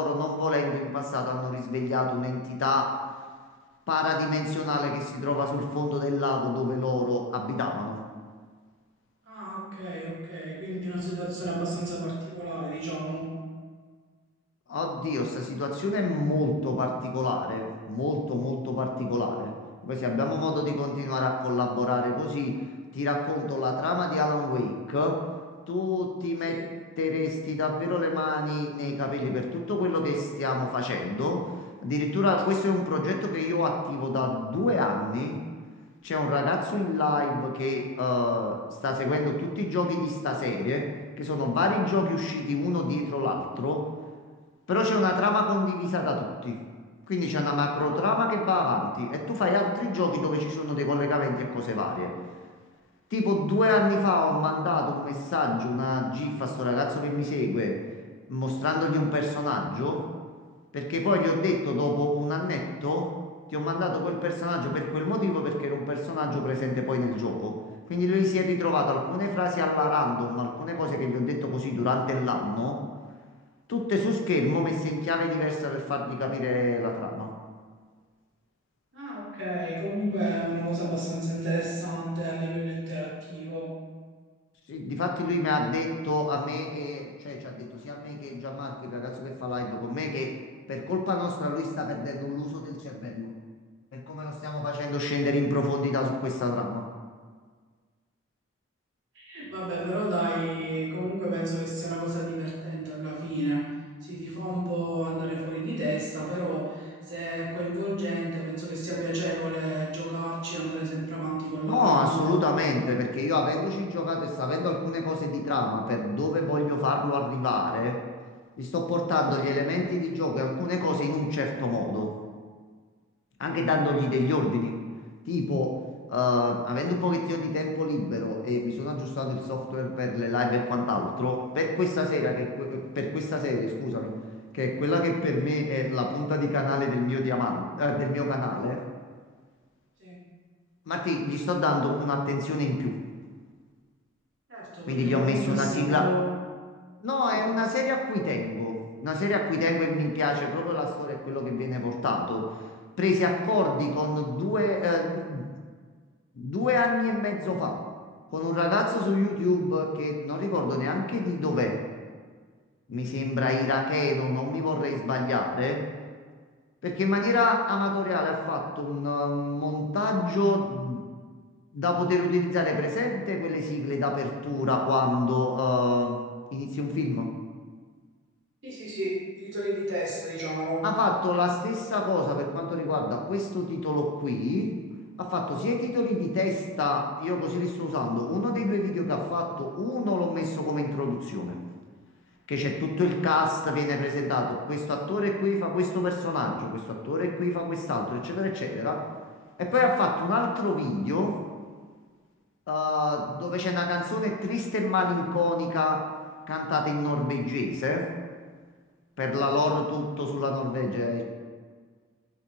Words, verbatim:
non volendo in passato hanno risvegliato un'entità paradimensionale che si trova sul fondo del lago dove loro abitavano. Ah, ok, ok, quindi una situazione abbastanza particolare, diciamo. Oddio, questa situazione è molto particolare, molto molto particolare. Poi se abbiamo modo di continuare a collaborare così, ti racconto la trama di Alan Wake, tu ti Sì, metteresti davvero le mani nei capelli per tutto quello che stiamo facendo. Addirittura questo è un progetto che io attivo da due anni. C'è un ragazzo in live che eh, sta seguendo tutti i giochi di sta serie, che sono vari giochi usciti uno dietro l'altro, però c'è una trama condivisa da tutti. Quindi c'è una macro trama che va avanti e tu fai altri giochi dove ci sono dei collegamenti e cose varie. Tipo due anni fa ho mandato un messaggio, una GIF a sto ragazzo che mi segue, mostrandogli un personaggio, perché poi gli ho detto dopo un annetto, ti ho mandato quel personaggio per quel motivo, perché era un personaggio presente poi nel gioco. Quindi lui si è ritrovato alcune frasi alla random, alcune cose che gli ho detto così durante l'anno, tutte su schermo messe in chiave diversa per fargli capire la trama. Ah, ok, comunque è una cosa abbastanza interessante a livello interattivo. Sì, difatti lui mi ha detto a me, e, cioè ci ha detto sia a me che Gianmarco, il ragazzo che fa live con me, che per colpa nostra lui sta perdendo l'uso del cervello, per come lo stiamo facendo scendere in profondità su questa trama. Vabbè, però dai, comunque penso che sia una cosa divertente alla fine. Sì, ti fa un po' andare fuori di testa, però se è coinvolgente, penso che sia piacevole giocarci e andare sempre avanti con la No, trama. assolutamente, perché io avendoci giocato e sapendo alcune cose di trama per dove voglio farlo arrivare, vi sto portando gli elementi di gioco e alcune cose in un certo modo, anche dandogli degli ordini. Tipo, eh, avendo un pochettino di tempo libero e mi sono aggiustato il software per le live e quant'altro, per questa sera, che, per questa serie, scusami, che è quella che per me è la punta di canale del mio diamante, eh, del mio canale, Sì, Marti, gli sto dando un'attenzione in più. certo, Quindi perché gli ho messo comunque una sigla. essendo... No, è una serie a cui tengo. Una serie a cui tengo e mi piace proprio la storia e quello che viene portato. Presi accordi con due, eh, due anni e mezzo fa con un ragazzo su YouTube che non ricordo neanche di dov'è. Mi sembra iracheno, non mi vorrei sbagliare. Perché in maniera amatoriale ha fatto un um, montaggio da poter utilizzare presente quelle sigle d'apertura quando eh, inizi un film. Sì, sì, sì, i titoli di testa, diciamo. Ha fatto la stessa cosa per quanto riguarda questo titolo qui. Ha fatto sia i titoli di testa, io così li sto usando. Uno dei due video che ha fatto, uno l'ho messo come introduzione, che c'è tutto il cast, viene presentato. Questo attore qui fa questo personaggio, questo attore qui fa quest'altro, eccetera, eccetera. E poi ha fatto un altro video eh, dove c'è una canzone triste e malinconica cantata in norvegese, per la lore tutto sulla Norvegia è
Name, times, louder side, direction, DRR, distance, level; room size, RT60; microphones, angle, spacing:
voice 1, 0.0-2.9 3.9-8.0 14.7-19.5 19.8-22.5 22.9-25.2 25.7-26.6 27.0-31.4 31.8-35.4 36.0-38.6 38.8-40.8 41.2-43.8 44.7-46.6 47.1-52.1 53.1-57.8 58.3-60.0 60.7-63.1 63.5-67.5 67.9-72.8 73.7-77.3 84.7-90.3 90.7-93.3 93.9-96.9 111.7-118.0 118.6-122.1 123.4-124.7 125.3-125.7 126.1-134.1 134.5-138.8 140.9-143.0 144.9-146.1 147.0-152.4 153.0-155.5 156.4-157.8 158.3-161.7 162.9-165.8 166.8-171.0 171.7-176.2 176.5-177.3 180.8-184.7 185.2-191.6 192.5-199.0 199.6-201.4 202.7-206.0 206.5-208.0 209.2-211.2, left 2 dB, 70° left, 4 dB, 0.3 m, -27 dB
voice 2, 9.2-13.3 26.4-26.6 45.0-45.1 47.8-48.0 74.4-74.5 78.9-83.7 99.1-103.7 104.0-112.3 119.1-119.3 123.4-123.6 140.0-140.2 144.5-146.3 147.3-147.4 166.9-167.2 178.6-180.8 209.2-209.5, right 1 dB, 65° right, -5 dB, 0.9 m, -32 dB
3.4 x 2.7 x 2.5 m, 1.5 s
head